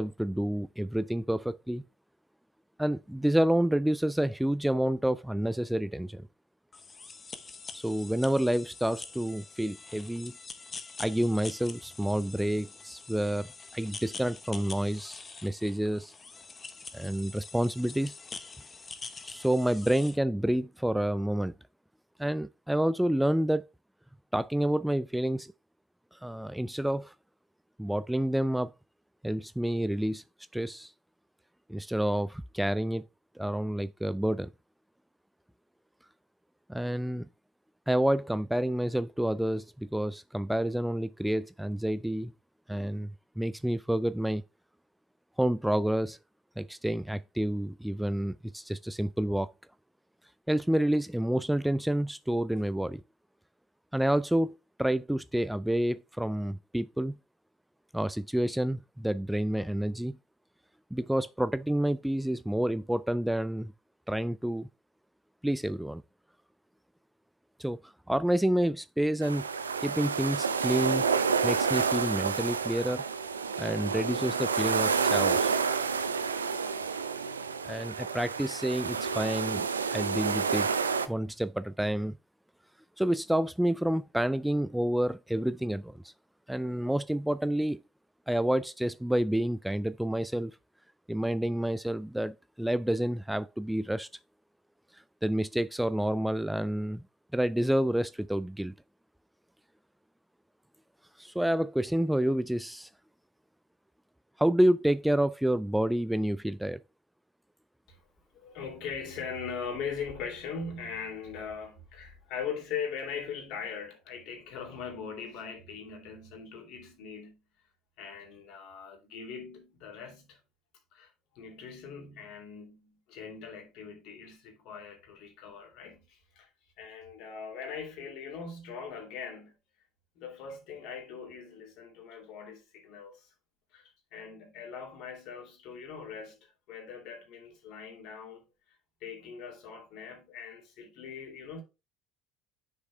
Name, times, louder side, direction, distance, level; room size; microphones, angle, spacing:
voice 1, 0.0-1.8 2.8-6.3 7.7-10.3 11.0-16.1 16.9-18.1 19.2-21.5 22.2-23.6 24.3-25.5 26.1-27.1 27.8-28.7 29.2-30.2 30.5-30.9 31.7-33.0 33.4-34.5 36.7-37.3 37.9-42.3 42.7-43.1 43.4-44.4 45.4-46.2 46.6-49.5 50.5-53.0 53.9-57.2 57.9-60.2 60.9-63.7 64.1-64.7 65.4-66.0 67.6-69.5 69.8-71.0 71.4-73.0 73.6-75.5 77.6-80.7 81.1-82.2 83.0-86.1 86.5-87.8 88.3-90.6 91.1-94.1 94.9-97.0 97.3-98.7 101.2-102.9 104.4-106.8, right 1 dB, 5° right, 0.3 m, -29 dB
sound 1, 6.7-20.2, left 4 dB, 25° left, 1.0 m, -45 dB
sound 2, 69.2-81.1, right 5 dB, 85° right, 0.5 m, -29 dB
voice 2, 108.3-117.4 118.0-120.4 120.9-126.5 126.8-129.6 130.2-133.3 133.7-138.5 139.0-141.6, left 6 dB, 60° left, 2.7 m, -41 dB
9.6 x 6.3 x 2.3 m
figure-of-eight pair, 60°, 0 cm